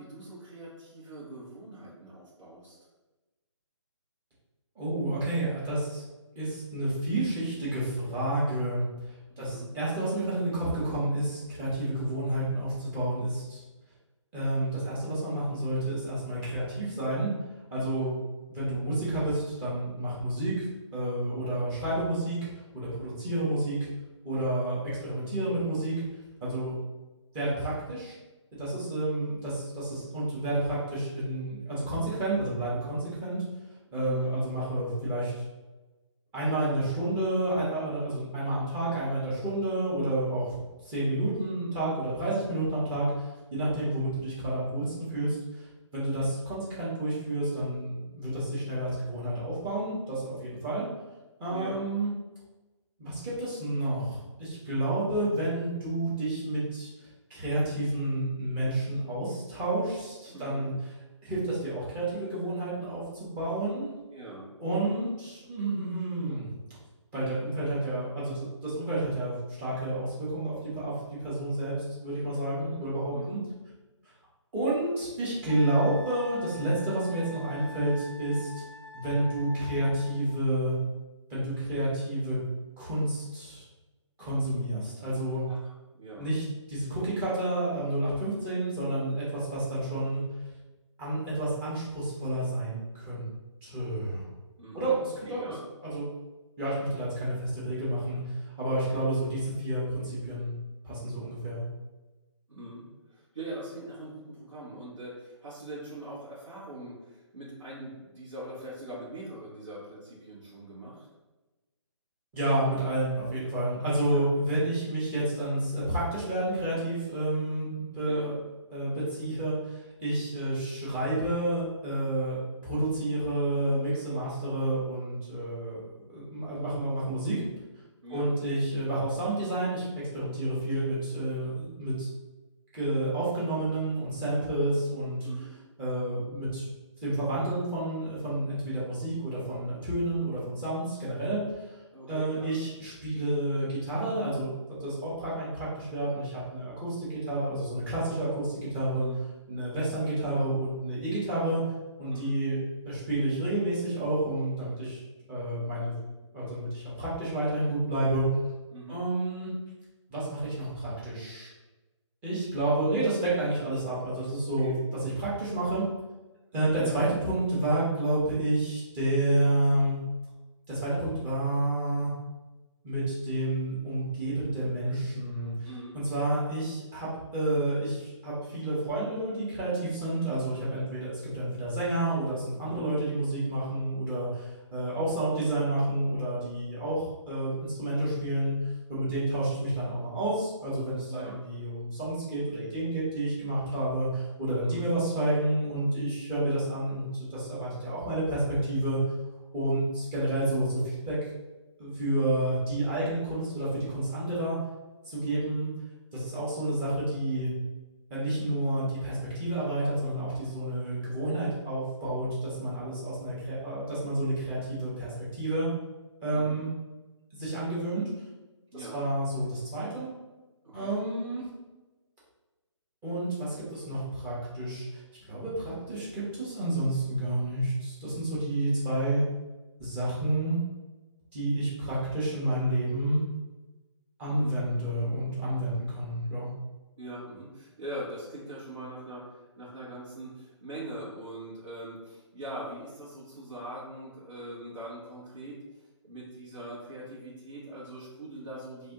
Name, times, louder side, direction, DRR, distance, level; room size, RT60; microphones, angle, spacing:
voice 1, 0.0-2.8 9.3-9.7 17.9-18.1 21.5-21.7 33.9-34.3 51.5-51.8 60.3-60.7 64.1-64.5 73.1-73.3 85.5-85.7 85.9-86.3 94.6-95.0 95.2-95.6 102.5-111.1 114.1-114.2 118.0-118.3 128.0-128.3 135.2-135.5 141.9-142.5 149.0-149.2 152.1-152.3 158.7-159.0 164.6-164.7 166.7-167.0 175.6-175.9 182.6-182.9 191.1-191.4 194.6-194.8 216.3-216.6 218.7-219.0 220.6-220.9 234.3-234.6 237.0-245.6 246.0-248.9, right 1 dB, 75° right, -9 dB, 1.3 m, -42 dB
voice 2, 4.8-6.0 6.4-8.9 9.4-13.6 14.3-17.3 17.7-18.1 18.5-20.7 20.9-22.4 22.7-23.8 24.2-25.9 26.4-26.8 27.3-28.1 28.6-33.4 33.9-35.3 36.3-40.6 40.8-45.7 45.9-50.9 51.4-52.1 53.0-56.9 57.3-60.7 61.2-63.9 64.6-66.5 67.1-70.9 71.2-71.7 72.0-73.4 74.5-78.6 78.9-80.7 81.3-82.4 82.8-83.6 84.2-85.4 86.2-90.2 91.0-93.3 93.6-94.3 94.7-95.5 95.8-96.0 96.6-98.2 98.6-100.5 100.8-101.6 112.3-118.3 118.7-125.8 126.1-127.4 128.1-129.9 130.1-132.1 132.7-135.2 135.8-136.6 137.0-141.7 142.1-144.5 144.8-149.1 149.5-151.6 152.0-152.6 152.8-155.0 155.3-156.0 156.3-158.2 158.9-159.5 160.1-161.5 162.2-164.7 165.0-165.9 166.5-170.0 170.7-172.1 172.8-175.7 175.9-188.5 188.9-199.0 199.5-201.2 201.8-204.6 205.0-205.7 206.1-207.5 208.1-215.7 216.2-216.7 217.3-218.0 218.7-220.1 220.7-221.4 223.0-225.0 225.3-229.2 229.8-230.6 231.3-233.2 234.2-236.5, right 1 dB, 10° right, -8 dB, 0.9 m, -30 dB
Wind instrument woodwind instrument, 75.5-80.4, left 1 dB, 60° left, 0.4 m, -47 dB
2.6 x 2.6 x 3.6 m, 1.1 s
figure-of-eight pair, 145°, 16 cm